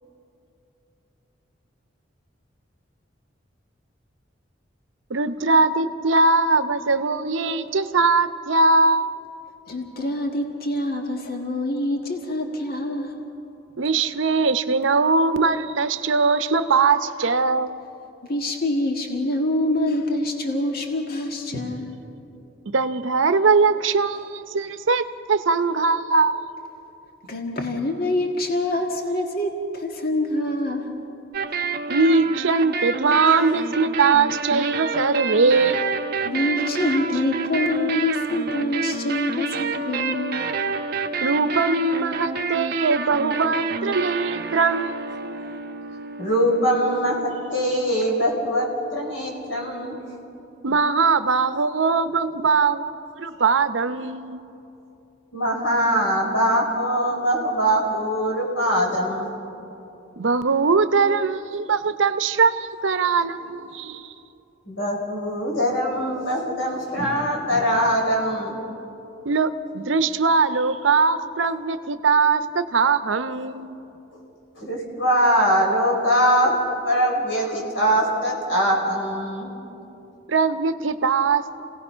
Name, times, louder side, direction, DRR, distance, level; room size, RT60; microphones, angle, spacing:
voice 1, 5.1-9.1 13.8-17.8 22.7-26.4 31.9-35.8 41.2-45.1 50.6-54.4 60.2-64.1 69.2-73.8 80.3-81.6, right 4 dB, 80° right, 11 dB, 0.7 m, -21 dB
voice 2, 9.7-13.3 18.2-22.0 27.3-31.0 36.2-40.4, left 1 dB, 50° left, 2 dB, 1.8 m, -25 dB
sound 1, 31.3-48.2, right 4 dB, 55° right, 0.9 m, -29 dB
voice 3, 46.2-50.0 55.3-59.3 64.7-68.6 74.6-76.5 76.8-79.5, equal, 85° left, -1 dB, 5.0 m, -22 dB
29.5 x 17.5 x 5.7 m, 2.9 s
head